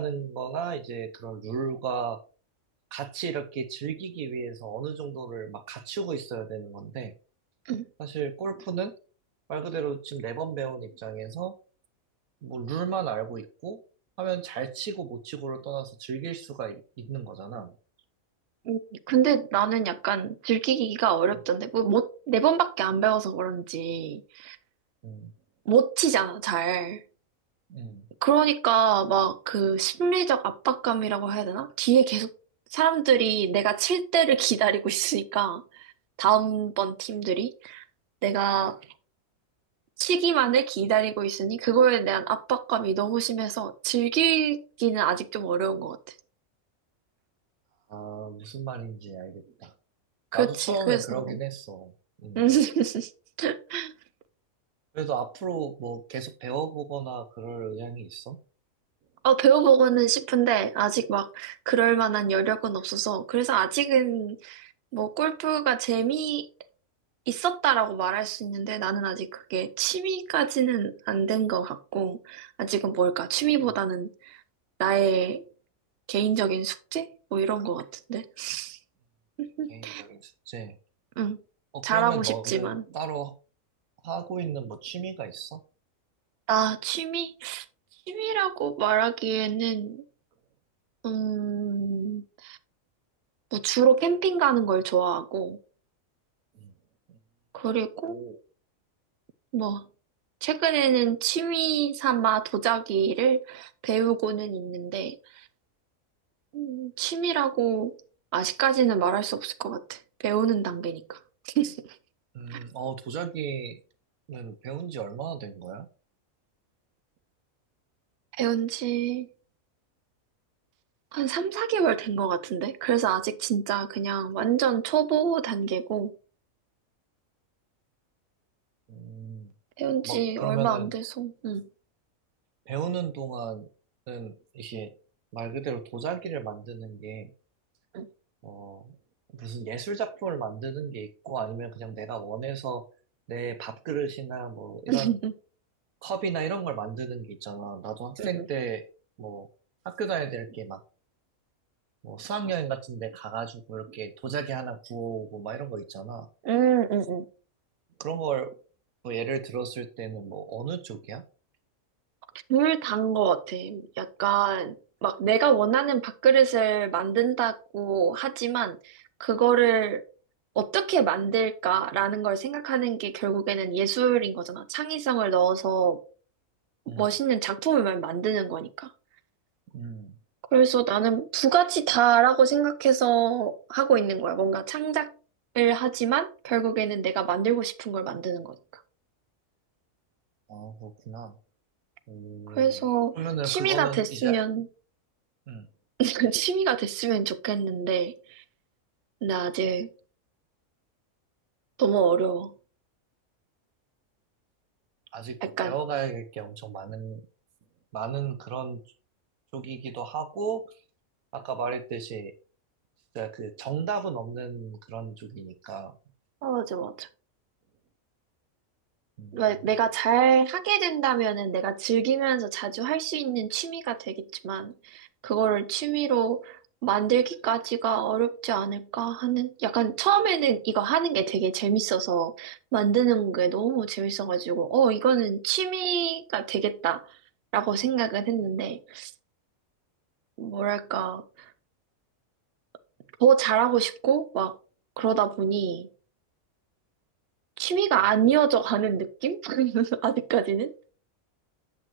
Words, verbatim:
하는 거나 이제 그런 룰과 같이 이렇게 즐기기 위해서 어느 정도를 막 갖추고 있어야 되는 건데 음. 사실 골프는 말 그대로 지금 네 번 배운 입장에서 뭐 룰만 알고 있고 하면 잘 치고 못 치고를 떠나서 즐길 수가 있- 있는 거잖아. 음, 근데 나는 약간 즐기기가 어렵던데. 뭐, 못, 네 번밖에 안 배워서 그런지 음, 못 치잖아, 잘. 음, 그러니까 막 그 심리적 압박감이라고 해야 되나? 뒤에 계속 사람들이 내가 칠 때를 기다리고 있으니까 다음번 팀들이 내가 치기만을 기다리고 있으니 그거에 대한 압박감이 너무 심해서 즐기기는 아직 좀 어려운 것 같아. 아, 무슨 말인지 알겠다. 나도 그렇지, 처음에 그래서. 그러긴 했어. 음. 음. 그래도 앞으로 뭐 계속 배워보거나 그럴 의향이 있어? 어, 배워보고는 싶은데, 아직 막, 그럴 만한 여력은 없어서, 그래서 아직은, 뭐, 골프가 재미 있었다라고 말할 수 있는데, 나는 아직 그게 취미까지는 안 된 것 같고, 아직은 뭘까? 취미보다는 나의 개인적인 숙제? 뭐 이런 것 같은데. 개인적인 숙제. 응, 어, 잘하고 그러면 너는 싶지만. 따로 하고 있는 뭐 취미가 있어? 나 취미? 취미라고 말하기에는, 음, 뭐 주로 캠핑 가는 걸 좋아하고, 음. 그리고 오, 뭐, 최근에는 취미 삼아 도자기를 배우고는 있는데, 음, 취미라고 아직까지는 말할 수 없을 것 같아. 배우는 단계니까. 음, 어, 도자기는 배운 지 얼마나 된 거야? 배운 지 한 삼, 사 개월 된 것 같은데? 그래서 아직 진짜 그냥 완전 초보 단계고, 음, 배운 막 지 얼마 안 그러면은 돼서, 응. 배우는 동안은 이게 말 그대로 도자기를 만드는 게 응. 어, 무슨 예술 작품을 만드는 게 있고 아니면 그냥 내가 원해서 내 밥그릇이나 뭐 이런 컵이나 이런 걸 만드는 게 있잖아. 나도 학생 응. 때 뭐 학교 다닐 때 이렇게 막 뭐 수학여행 같은 데 가가지고 이렇게 도자기 하나 구워오고 막 이런 거 있잖아. 응, 응, 응. 그런 걸 뭐 예를 들었을 때는 뭐 어느 쪽이야? 둘 다인 것 같아. 약간, 막 내가 원하는 밥그릇을 만든다고 하지만, 그거를 어떻게 만들까라는 걸 생각하는 게 결국에는 예술인 거잖아. 창의성을 넣어서 음, 멋있는 작품을 만드는 거니까. 음, 그래서 나는 두 가지 다라고 생각해서 하고 있는 거야. 뭔가 창작을 하지만, 결국에는 내가 만들고 싶은 걸 만드는 거니까. 아, 그렇구나. 오, 그래서 그러면은 취미가 그거는 이제, 됐으면, 음, 취미가 됐으면 좋겠는데, 근데 아직 너무 어려워. 아직 더 약간, 배워가야 할 게 엄청 많은, 많은 그런 쪽이기도 하고, 아까 말했듯이, 진짜 그 정답은 없는 그런 쪽이니까, 아, 맞아, 맞아. 왜 음, 내가 잘 하게 된다면은 내가 즐기면서 자주 할 수 있는 취미가 되겠지만, 그거를 취미로 만들기까지가 어렵지 않을까 하는, 약간 처음에는 이거 하는 게 되게 재밌어서, 만드는 게 너무 재밌어가지고, 어, 이거는 취미가 되겠다라고 생각을 했는데, 뭐랄까, 더 잘하고 싶고, 막, 그러다 보니, 취미가 안 이어져 가는 느낌? 아직까지는?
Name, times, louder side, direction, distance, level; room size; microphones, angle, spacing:
voice 1, 0.0-2.2 2.9-7.1 8.0-8.9 9.5-11.5 12.4-13.8 14.2-17.7 25.0-25.3 27.7-28.1 47.9-49.7 50.3-51.9 52.2-52.5 54.9-58.4 79.7-80.8 81.7-83.3 84.0-85.6 96.6-96.7 97.1-97.2 98.1-98.4 112.3-113.8 114.3-115.9 128.9-129.5 130.0-130.9 132.7-133.7 134.1-134.9 135.3-137.3 138.4-138.9 139.3-142.8 143.3-145.1 146.0-148.8 149.2-149.5 149.8-150.8 152.0-156.3 158.0-158.6 159.0-161.2 176.9-177.1 179.7-180.2 190.5-191.4 192.1-192.8 193.1-194.4 195.5-195.7 205.1-207.2 207.9-208.8 209.5-210.7 211.3-212.3 213.1-216.0 219.2-219.5, right 7 dB, 80° right, 1.2 m, -34 dB
voice 2, 19.1-24.6 25.7-27.0 28.2-32.3 32.7-35.9 36.2-37.8 38.2-38.8 40.0-46.0 50.3-51.4 52.4-53.1 53.4-53.9 59.2-66.5 67.3-74.4 74.8-75.4 76.1-78.8 79.4-80.0 81.2-81.4 81.8-82.8 86.5-87.6 88.1-90.0 91.0-92.6 93.5-95.6 97.5-98.2 99.5-99.9 100.4-105.2 106.5-108.0 108.3-111.2 111.5-111.8 112.5-112.6 118.4-119.3 121.1-126.1 129.8-131.7 137.9-138.1 144.9-145.3 148.2-148.5 156.4-157.3 162.5-164.8 165.0-170.0 170.6-176.0 177.0-178.9 180.5-185.1 185.5-188.5 192.5-193.2 193.4-194.7 196.0-198.4 199.2-199.9 201.8-202.5 205.4-205.7 216.4-217.1 219.3-237.0 237.5-239.1 240.4-241.2 243.2-244.5 245.0-245.9 247.6-250.7, right 9 dB, 60° right, 0.6 m, -25 dB
8.3 x 7.5 x 3.0 m
omnidirectional pair, 1.5 m